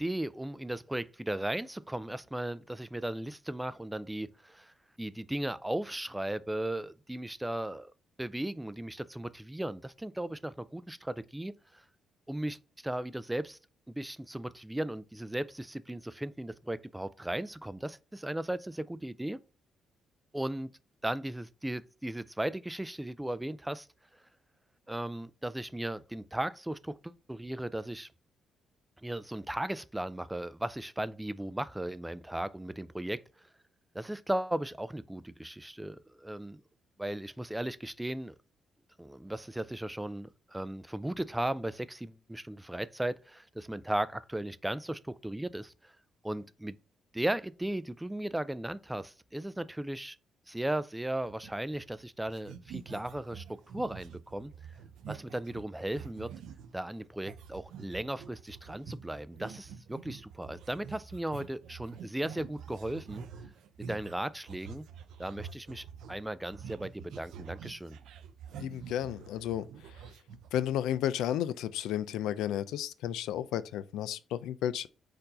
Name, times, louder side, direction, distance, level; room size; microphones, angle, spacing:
voice 1, 0.0-7.9 8.2-11.8 12.3-12.6 12.8-13.6 13.9-19.4 20.3-20.7 21.0-23.9 24.9-28.1 29.0-33.2 33.9-36.6 37.0-38.3 39.0-45.9 46.2-46.7 47.1-50.2 50.5-53.4 53.7-54.5 55.1-56.3 56.7-63.2 63.9-64.9 65.2-68.0, right 1 dB, 10° right, 0.3 m, -36 dB
sound 1, 51.2-52.0 52.3-56.7 57.2-70.9, right 7 dB, 80° right, 0.4 m, -47 dB
voice 2, 68.6-69.7 70.5-74.9, left 11 dB, 90° left, 0.3 m, -32 dB
4.4 x 2.6 x 4.2 m
cardioid pair, 90°, 0 cm